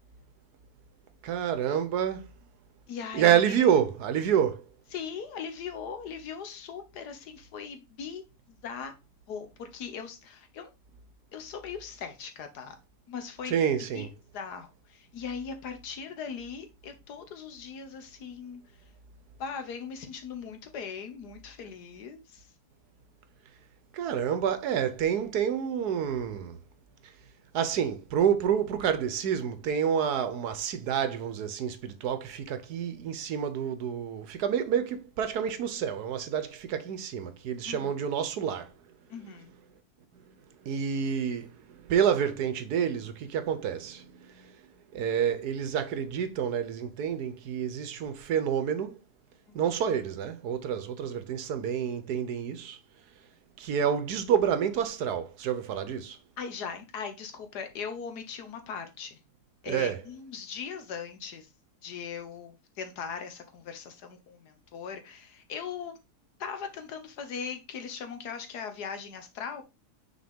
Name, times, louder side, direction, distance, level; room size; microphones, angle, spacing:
voice 1, 1.2-2.3 3.1-4.6 13.5-14.1 23.9-26.6 27.5-38.7 40.6-44.6 44.9-49.0 49.5-52.8 53.6-56.2 59.7-60.0, right 8 dB, 75° right, 1.3 m, -28 dB
voice 2, 2.9-3.7 4.9-8.9 9.3-10.7 11.3-12.8 13.1-13.5 13.9-14.1 14.3-18.6 19.4-22.5 37.6-38.0 39.1-39.5 49.5-49.6 56.4-59.2 59.6-61.5 61.8-66.0 66.4-69.6, left 6 dB, 85° left, 1.6 m, -39 dB
6.3 x 4.2 x 3.5 m
omnidirectional pair, 1.7 m